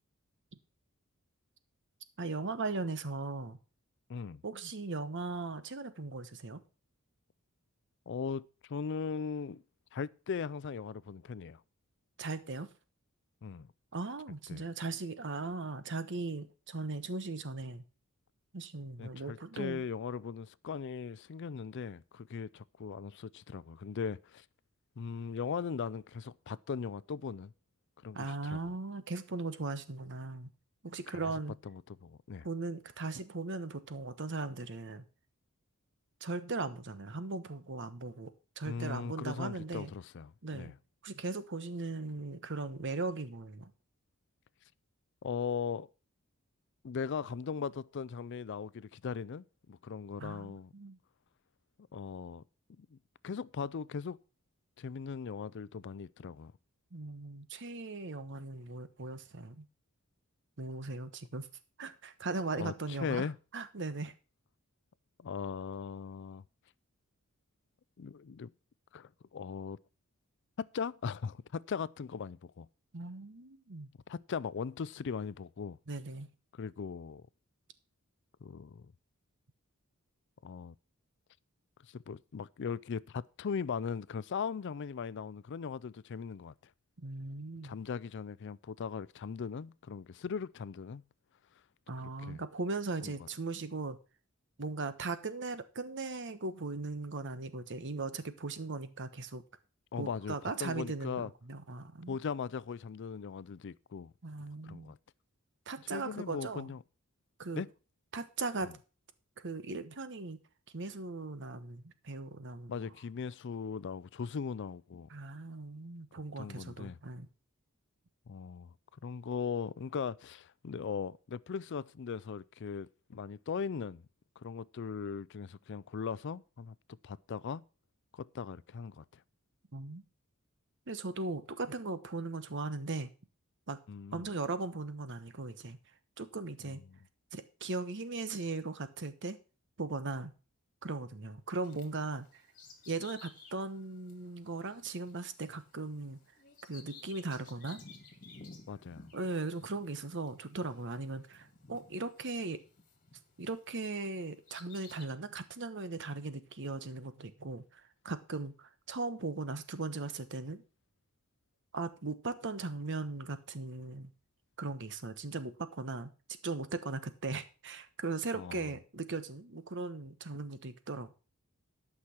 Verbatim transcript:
아, 영화 관련해서 음. 혹시 영화 최근에 본 거 있으세요? 어, 저는 잘 때 항상 영화를 보는 편이에요. 잘 때요? 음. 잘 아, 때. 진짜요? 자식, 아, 자기 전에, 주무시기 전에 하시는 네, 거예요? 뭐 잘 보통, 때 영화를 보는 습관이 생겼는데 그게 자꾸 안 없어지더라고요. 근데 음, 영화는 나는 계속 봤던 영화 또 보는 그런 게 좋더라고요. 아, 계속 보는 거 좋아하시는구나. 혹시 계속 그런, 봤던 것도 보고. 네. 보는, 그 다시 보면은 보통 어떤 사람들은 절대로 안 보잖아요. 한 번 보고 안 보고 절대로 안 음, 그런 본다고 사람도 있다고 하는데, 들었어요. 네. 네. 혹시 계속 보시는 그런 매력이 뭐예요? 어, 내가 감동받았던 장면이 나오기를 기다리는 뭐 그런 아, 거랑 어, 계속 봐도 계속 재밌는 영화들도 많이 있더라고요. 음, 최애 영화는 뭐, 뭐였어요? 뭐세요, 지금? 가장 많이 어, 봤던 최, 영화? 네네. 어, 어, 타짜? 타짜 같은 거 많이 보고. 음, 타짜 막 원, 투, 쓰리 많이 보고. 네네. 그리고 그, 어, 글쎄 뭐, 막 이렇게 다툼이 많은 그런 싸움 장면이 많이 나오는 그런 영화들도 재밌는 것 같아요. 음, 잠자기 전에 그냥 보다가 이렇게 잠드는 그런 게 스르륵 잠드는 또 아, 그렇게 그러니까 보면서 좋은 이제 것 같아요. 주무시고 뭔가 다 끝내, 끝내고 보는 건 아니고 이제 이미 어차피 보신 거니까 계속 어, 맞아요. 보다가 봤던 잠이 드는 거니까 거군요. 아, 보자마자 거의 잠드는 영화들도 있고 그런 아, 것 같아요. 타짜가 최근에 뭐 본 그거죠? 영, 네? 그, 타짜가 네. 그 일 편이 김혜수 나온 배우 나온 맞아요. 거. 김혜수 나오고 조승우 나오고 아, 본 것 그랬던 같아요, 저도. 건데 네. 어 그런 거 그러니까 근데 어 넷플릭스 같은 데서 이렇게 많이 떠 있는 그런 것들 중에서 그냥 골라서 하나 또 봤다가 껐다가 이렇게 하는 것 같아요. 음. 근데 저도 똑같은 거 보는 건 좋아하는데, 막 엄청 음, 여러 번 보는 건 아니고, 이제 조금 이제 음, 제 기억이 희미해질 것 같을 때 보거나 그러거든요. 그럼 뭔가 예전에 봤던 거랑 지금 봤을 때 가끔 그 느낌이 다르거나, 맞아요. 네, 좀 그런 게 있어서 좋더라고요. 아니면, 어, 이렇게, 이렇게 장면이 달랐나? 같은 장면인데 다르게 느껴지는 것도 있고, 가끔 처음 보고 나서 두 번째 봤을 때는 아, 못 봤던 장면 같은 그런 게 있어요. 진짜 못 봤거나, 집중 못 했거나, 그때. 그래서 어 새롭게 느껴지는, 뭐 그런 장면들도 있더라고.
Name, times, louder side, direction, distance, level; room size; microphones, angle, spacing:
voice 1, 2.2-3.6 4.4-6.6 12.2-12.7 13.9-17.8 18.5-19.8 28.1-30.5 30.8-31.5 32.4-35.0 36.2-39.9 40.4-40.7 41.0-43.7 50.2-51.0 56.9-59.6 60.6-61.5 61.8-63.3 63.5-64.1 72.9-73.9 75.9-76.3 87.0-87.7 91.9-94.0 94.6-99.4 100.0-102.2 104.2-104.9 105.7-106.7 107.4-107.6 108.1-108.7 109.4-110.4 110.7-112.8 115.1-117.3 129.7-130.0 130.9-133.1 133.7-133.8 134.1-135.8 136.2-136.8 137.3-139.4 139.8-140.3 140.8-142.4 142.9-146.2 146.7-147.8 149.1-152.6 153.4-160.6 161.7-164.1 164.6-166.1 166.4-171.1, right 3 dB, 60° right, 1.1 m, -38 dB
voice 2, 4.1-4.4 8.1-9.6 9.9-11.6 13.4-13.7 14.5-14.6 19.0-24.4 25.0-27.5 28.0-28.6 31.2-31.3 31.7-32.5 38.7-40.7 45.2-45.9 46.8-50.7 51.9-52.4 52.8-52.9 53.2-54.2 54.8-56.5 62.5-62.7 63.0-63.4 65.2-66.4 68.0-68.5 68.9-69.8 70.6-72.7 74.1-75.8 76.5-77.2 78.4-78.9 80.4-80.7 81.9-86.5 87.6-91.0 92.3-92.4 93.0-93.1 99.9-101.3 102.1-104.1 104.6-105.0 105.9-106.8 107.5-107.7 108.6-108.7 112.7-115.1 116.4-117.0 118.3-118.7 119.0-124.0 124.4-126.7 127.0-127.6 128.1-129.0 133.9-134.3 136.6-137.0 148.7-149.1 168.3-168.7, left 6 dB, 55° left, 0.4 m, -39 dB
Bird vocalization bird call bird song, 141.6-153.7 154.2-155.1, left 4 dB, 40° left, 2.2 m, -55 dB
11.5 x 6.1 x 5.9 m
head